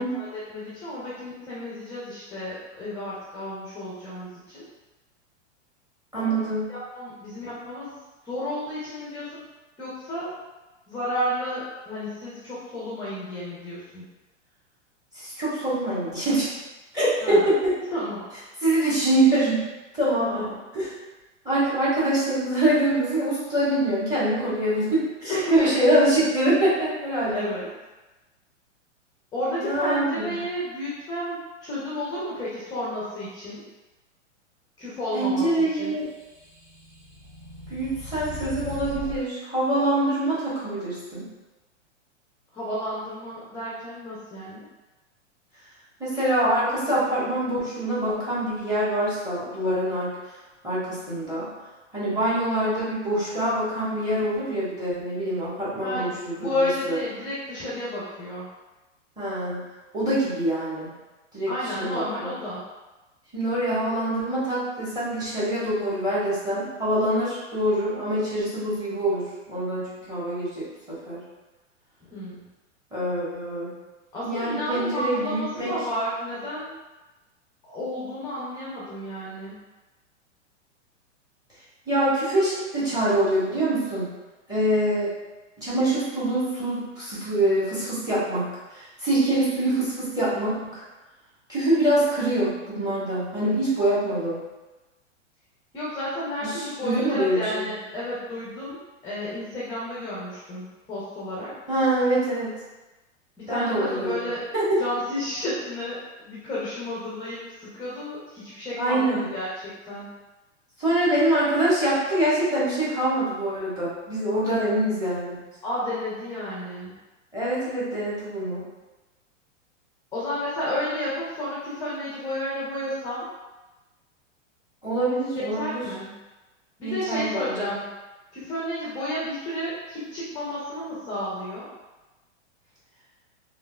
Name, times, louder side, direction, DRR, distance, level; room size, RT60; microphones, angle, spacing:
voice 1, 0.0-4.6 6.1-6.4 6.7-7.9 8.2-9.4 9.8-10.4 10.9-14.1 17.2-17.5 17.9-18.3 20.2-20.6 25.3-25.8 27.3-27.7 29.3-33.6 34.8-36.0 42.5-44.6 55.8-56.1 56.4-58.5 61.5-62.6 72.1-72.4 74.1-76.7 77.6-79.6 95.7-98.8 99.0-101.5 103.4-104.4 104.8-109.5 109.9-110.1 115.6-116.9 120.1-123.3 125.5-126.1 126.8-127.8 128.3-131.7, left 1 dB, 10° left, -8 dB, 0.5 m, -32 dB
voice 2, 6.1-6.6 15.1-16.5 16.9-17.7 18.6-19.6 19.9-20.9 21.4-27.5 29.5-30.4 35.1-36.1 37.7-41.3 46.0-50.1 50.6-51.5 51.9-57.0 59.2-59.6 59.9-60.9 61.3-61.5 61.8-62.3 63.3-71.2 72.9-73.7 74.2-75.7 81.9-84.1 84.5-85.1 85.6-90.8 91.5-94.4 96.4-97.7 101.7-102.6 103.5-104.1 104.5-104.8 108.8-109.2 110.8-115.4 117.3-118.6 124.8-125.8 126.8-127.7, right 1 dB, 10° right, -9 dB, 1.2 m, -25 dB
sound 1, 36.3-39.2, equal, 30° right, 1.4 m, -38 dB
3.2 x 2.4 x 2.2 m, 1.1 s
hypercardioid pair, 125°, 37 cm